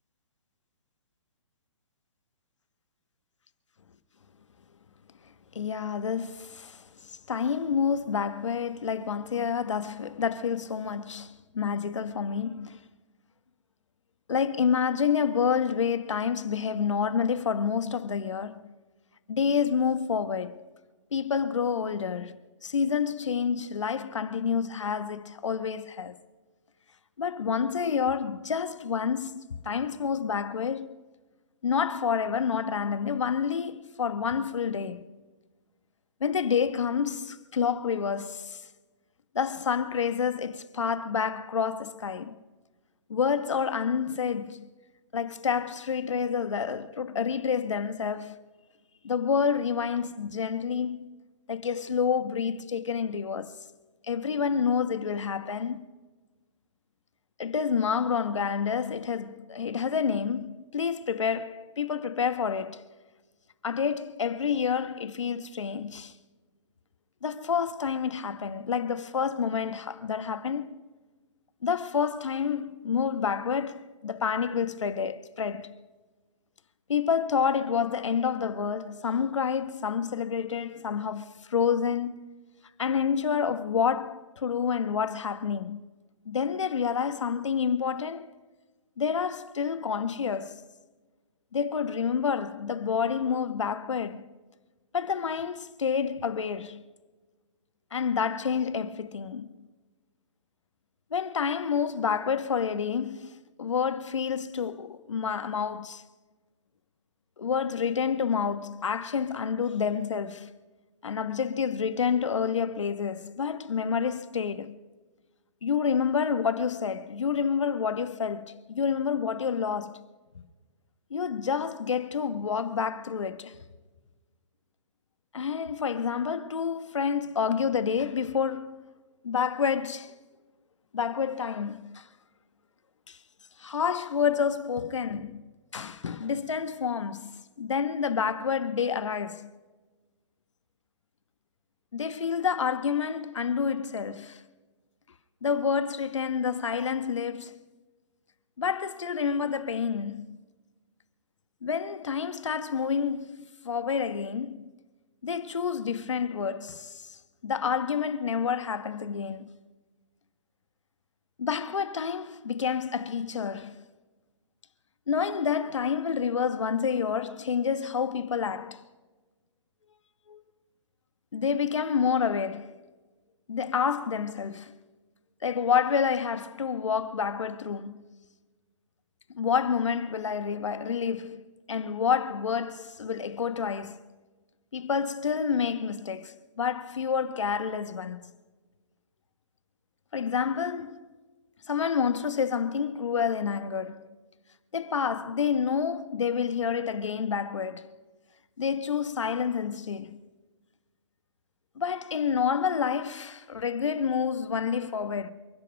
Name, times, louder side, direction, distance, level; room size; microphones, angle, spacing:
voice 1, 5.5-12.8 14.3-18.7 19.3-20.6 21.1-26.2 27.2-31.0 31.6-35.1 36.2-38.6 39.3-42.4 43.1-44.7 45.1-48.4 49.0-51.0 51.5-53.7 54.0-55.9 57.4-62.8 63.6-66.1 67.2-70.8 71.6-75.7 76.9-82.3 82.8-85.8 86.2-88.3 89.0-90.6 91.5-94.3 94.9-96.8 97.9-99.6 101.1-106.0 107.4-110.5 111.0-114.8 115.6-120.0 120.3-120.4 121.1-123.6 125.3-128.8 129.2-130.1 130.9-132.1 133.1-133.2 133.6-135.4 135.7-139.5 141.9-144.4 145.4-147.6 148.6-150.4 151.6-154.7 155.2-159.5 161.4-163.8 165.1-168.8 170.3-170.4 171.3-172.9 173.5-174.8 175.4-178.0 179.3-184.0 184.7-188.3 190.1-191.1 191.7-194.1 194.7-197.9 198.6-200.2 201.8-205.3, left 6 dB, 85° left, 1.4 m, -28 dB
29.0 x 10.5 x 3.6 m
hypercardioid pair, 180°, 15 cm